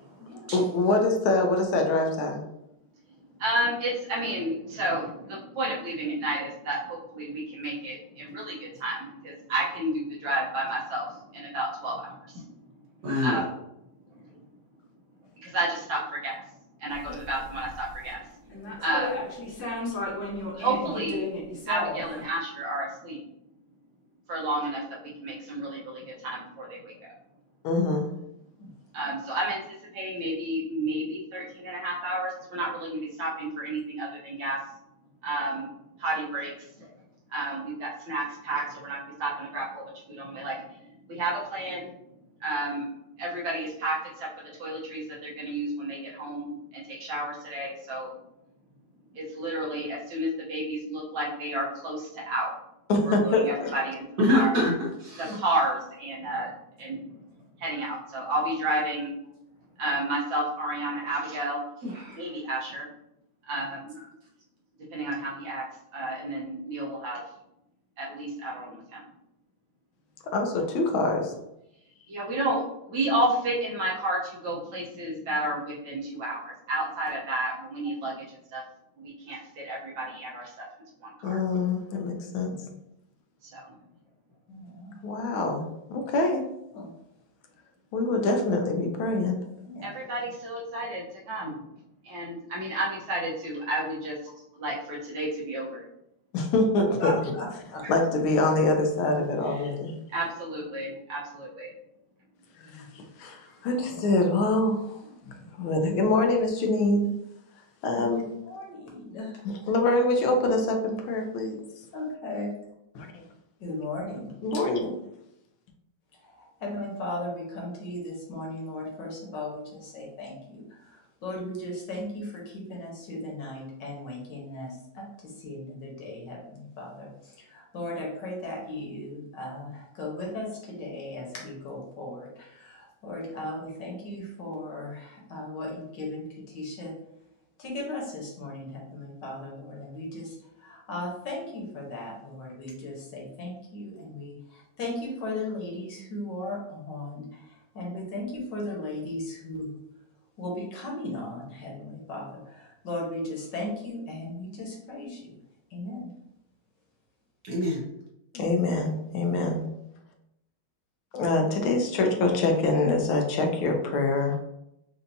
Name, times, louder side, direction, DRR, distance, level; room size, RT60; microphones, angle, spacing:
voice 1, 0.5-2.4 27.6-28.1 52.9-53.7 70.3-71.3 81.2-82.6 85.0-85.6 85.9-86.5 87.9-89.4 96.3-97.1 97.9-99.9 102.7-105.0 105.2-107.1 107.8-108.3 109.4-111.6 112.9-113.2 114.4-114.9 158.3-159.6 161.1-164.4, left 2 dB, 90° left, 3 dB, 1.6 m, -25 dB
voice 2, 3.4-12.5 13.2-13.5 15.4-16.4 16.8-18.2 18.8-19.3 20.5-21.2 21.7-23.2 24.3-27.1 28.9-34.6 35.2-35.7 36.0-36.9 37.3-40.7 41.1-41.9 42.4-42.9 43.2-48.2 49.1-52.5 53.0-54.1 54.3-54.5 55.2-57.2 57.6-59.1 59.8-61.6 62.2-62.9 63.5-64.0 64.9-65.7 65.9-67.2 68.0-69.0 72.1-78.3 78.5-78.6 79.0-80.7 81.0-81.4 83.4-83.7 89.8-91.6 92.0-94.2 94.6-95.8 100.1-101.7, right 1 dB, 80° right, -4 dB, 1.7 m, -31 dB
voice 3, 13.0-13.4 54.2-55.4 61.8-62.2 157.4-157.8, left 1 dB, 60° right, -3 dB, 1.3 m, -25 dB
sound 1, 16.9-18.1 18.5-22.2, left 2 dB, 50° left, 1.1 m, -34 dB
voice 4, 84.5-84.9 86.7-86.9 89.6-90.0 97.0-97.4 97.7-97.8 102.6-102.9 107.9-108.0 108.5-109.4 111.9-112.5 113.6-114.3 116.2-116.3 116.6-136.9 137.6-147.4 147.7-149.7 150.4-155.3 155.7-156.1, left 1 dB, 65° left, -1 dB, 1.7 m, -37 dB
5.7 x 2.6 x 2.6 m, 0.82 s
omnidirectional pair, 2.2 m